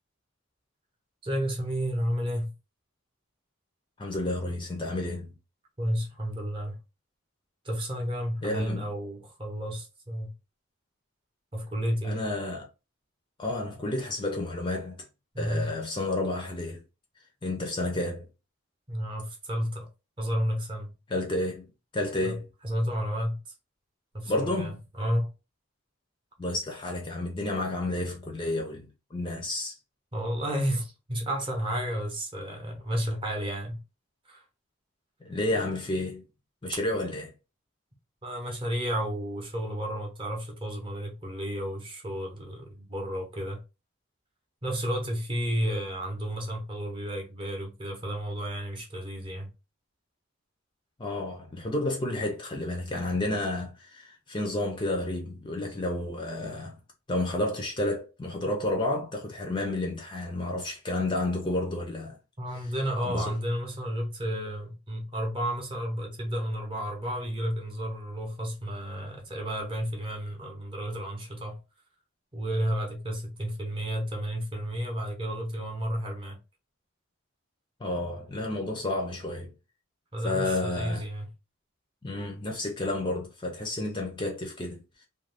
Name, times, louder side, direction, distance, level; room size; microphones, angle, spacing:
voice 1, 1.2-2.5 5.8-6.8 7.6-10.3 11.5-12.3 15.3-15.7 18.9-19.9 20.2-20.9 22.2-23.4 24.1-25.3 30.1-33.8 34.3-34.4 38.2-43.6 44.6-49.5 62.4-71.6 72.3-76.4 80.1-81.3 83.8-83.9, equal, 25° right, 0.7 m, -32 dB
voice 2, 4.0-5.3 8.4-8.9 12.0-12.7 13.4-15.0 15.4-16.8 17.4-18.3 21.1-22.4 24.3-24.8 26.4-29.8 35.2-36.2 36.6-37.3 51.0-56.8 57.1-62.2 63.0-63.3 77.8-79.5 80.2-81.1 82.0-85.1, left 2 dB, 20° left, 0.5 m, -31 dB
2.5 x 2.2 x 3.3 m
head